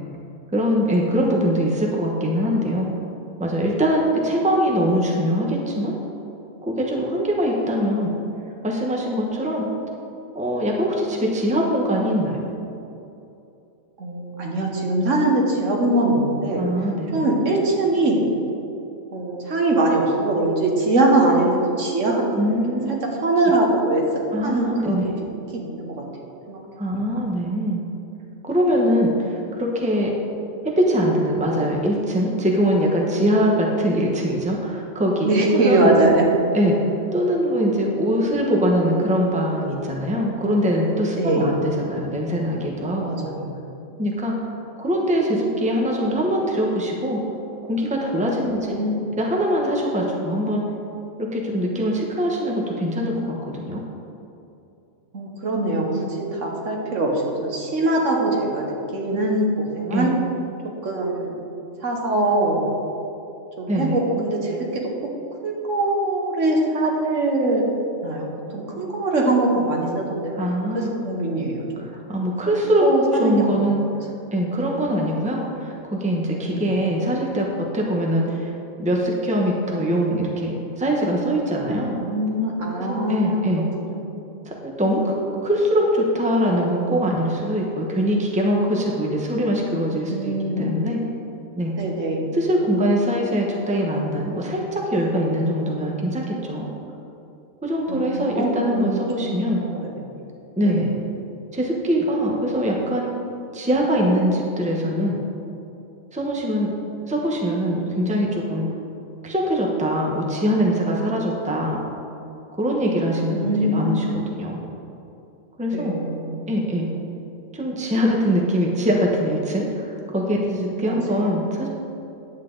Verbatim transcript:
그런 예 그런 부분도 있을 것 같기는 한데요. 맞아요. 일단은 그 채광이 너무 중요하겠지만 그게 좀 한계가 있다면 말씀하신 것처럼 어 약간 혹시 집에 지하 공간이 있나요? 어 아니요. 지금 사는데 지하 공간은 없는데 아 네. 좀 일 층이 어 창이 많이 없어서 그런지 지하는 아닌데도 지하 같은 느낌? 음. 살짝 서늘하고 외습한 아 그런 네네. 느낌이 있긴 있는 것 같아요, 생각해 보니까. 아 네. 그러면은 그렇게 햇빛이 안 드는 맞아요. 일 층 지금은 약간 지하 같은 일 층이죠. 거기 네 또는 맞아요. 예 또는 뭐 인제 옷을 보관하는 그런 방 있잖아요. 그런 데는 또 습하면 네. 안 되잖아요. 냄새 나기도 하고. 맞아요. 그니까 그런 데 제습기 하나 정도 한번 들여 보시고 공기가 달라지는지 음. 그냥 하나만 사셔 가지고 한번 이렇게 좀 느낌을 체크하시는 것도 괜찮을 것 같거든요. 어 그렇네요. 굳이 다 살 필요 없이 우선 심하다고 제가 느끼는 곳에만 예. 쪼끔 사서 좀 해 네네. 보고 근데 제습기도 꼭 큰 거를 사야 되나요? 보통 큰 거를 한국은 많이 쓰던데 그래서 아. 고민이에요 좀. 아 뭐 큰 클수록 거 사는 게 좋은 맞는 거는 건지. 예 그런 건 아니고요. 거기에 인제 기계에 사실 때 겉에 보면은 몇 스퀘어 미터용 이렇게 사이즈가 써 있잖아요. 음 그래서 아 예예. 그렇군요. 사 '너무 크 클수록 좋다.'라는 건 꼭 아닐 수도 있고요. 괜히 기계만 커지고 이제 소리만 시끄러워질 수도 있기 음. 때문에 네. 네네. 쓰실 공간의 사이즈에 적당히 맞는 뭐 살짝 여유가 있는 정도면 괜찮겠죠. 그 정도로 해서 아 어 일단 한번 그러면 써 좀 보시면 알아봐야겠네요. 네. 네네. 제습기가 그래서 약간 지하가 있는 집들에서는 써 보시면 써 보시면은 굉장히 쪼금 "쾌적해졌다." 뭐 "지하 냄새가 사라졌다." 고런 얘기를 하시는 분들이 음. 많으시거든요. 그래서 네. 예예. 좀 지하 같은 느낌이 지하 같은 일 층 거기에 제습기 한번 맞아요. 사셔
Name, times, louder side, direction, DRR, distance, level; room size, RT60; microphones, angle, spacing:
voice 1, 0.5-2.9 3.4-5.9 6.6-8.1 8.6-9.7 10.3-12.5 16.6-17.3 22.4-23.1 24.3-25.0 26.8-27.8 28.4-30.1 30.6-35.9 36.5-36.8 37.1-43.3 44.0-44.5 44.8-47.2 47.7-48.8 49.1-50.7 51.2-53.8 59.9-60.1 63.7-64.0 70.3-70.9 71.8-72.9 73.1-73.8 74.3-78.5 78.8-81.9 82.8-83.6 84.4-91.0 91.5-91.7 92.3-96.7 97.6-99.6 100.6-100.9 101.5-103.1 103.5-105.2 106.1-106.7 107.1-108.7 109.2-111.8 112.6-114.1 114.4-114.6 115.6-116.0 116.5-116.9 117.5-121.7, equal, 5° right, -1 dB, 0.9 m, -22 dB
voice 2, 14.0-16.7 17.1-18.2 19.1-22.8 23.2-24.0 24.4-26.0 26.5-26.6 35.3-36.3 41.1-41.6 43.0-43.6 48.5-49.1 55.1-60.1 60.8-61.4 61.8-62.6 63.6-65.1 65.4-67.6 68.0-70.3 70.7-71.9 72.5-73.7 76.5-76.6 81.7-83.6 83.9-84.2 90.1-90.7 91.8-92.4 97.9-99.3 99.6-99.9 100.6-100.8 113.3-114.0 115.7-116.5 120.9-121.0, right 2 dB, 65° right, -1 dB, 1.5 m, -22 dB
9.6 x 8.3 x 3.9 m, 2.8 s
omnidirectional pair, 1.4 m